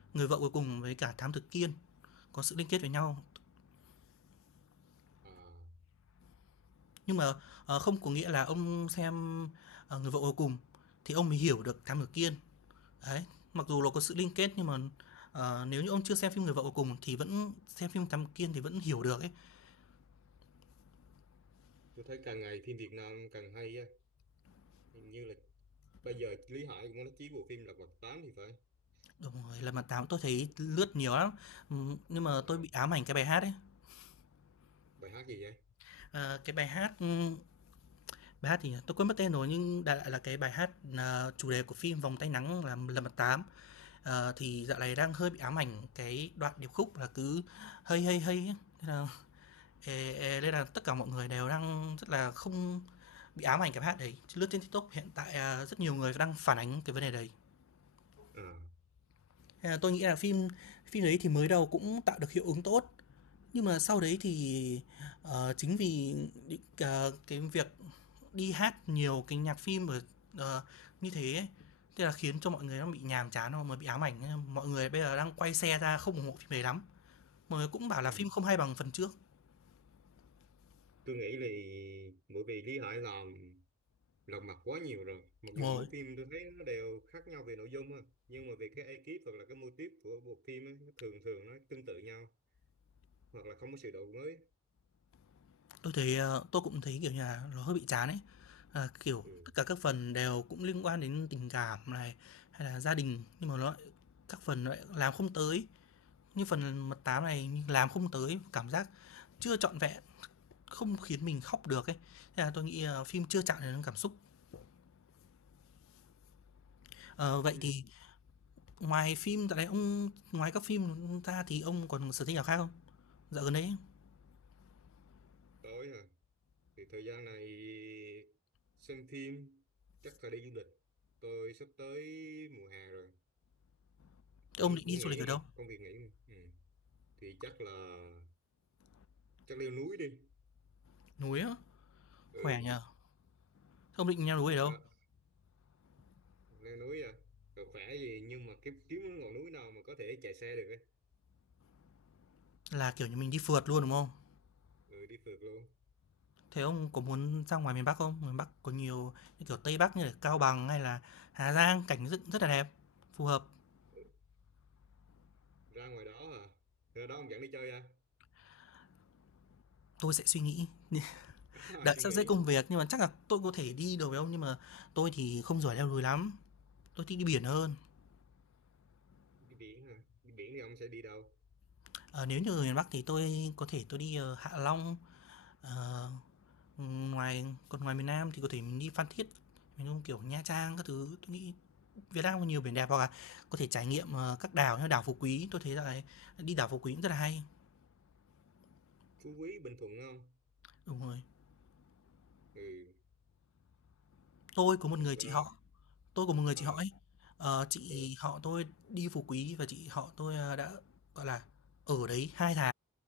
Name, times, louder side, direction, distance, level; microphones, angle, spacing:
voice 1, 0.1-1.8 2.3-3.2 7.1-10.6 11.1-12.4 13.0-19.4 29.2-33.6 34.0-34.1 35.9-37.4 38.1-38.2 38.4-49.2 49.8-57.3 59.6-62.9 63.5-68.0 68.3-70.1 70.3-71.5 72.0-76.9 77.5-79.2 85.6-85.9 95.8-98.2 98.5-99.2 99.6-103.9 104.3-105.7 106.3-110.3 110.7-114.2 114.5-114.6 117.0-117.8 118.8-122.8 123.3-123.9 134.6-135.4 141.2-141.6 142.4-142.8 144.0-144.8 152.7-154.2 156.5-159.1 159.4-162.7 163.2-163.5 170.0-176.4 177.0-177.8 181.9-185.0 185.2-186.2 186.8-189.3 189.8-191.6 192.1-197.5 200.9-201.2 204.5-205.5 206.2-206.9 207.4-210.8 211.2-211.4 211.9-212.7, left 7 dB, 70° left, 0.4 m, -35 dB
voice 2, 5.2-5.7 22.0-24.0 24.9-25.5 26.0-28.6 32.3-32.6 35.0-35.6 58.3-58.7 78.0-78.2 81.1-83.6 84.3-92.3 93.3-94.5 99.2-99.5 117.5-117.7 125.6-126.1 126.8-128.3 128.8-129.6 130.0-130.8 131.2-133.2 134.6-136.6 137.2-138.3 139.5-140.3 142.3-142.7 144.5-144.8 146.5-147.2 147.6-150.8 154.9-155.7 163.9-164.1 165.7-166.6 166.9-168.0 171.5-172.3 179.4-181.3 199.2-200.4 202.5-203.0 205.2-205.4 206.6-206.8 207.9-208.1, right 2 dB, 50° right, 3.8 m, -46 dB
head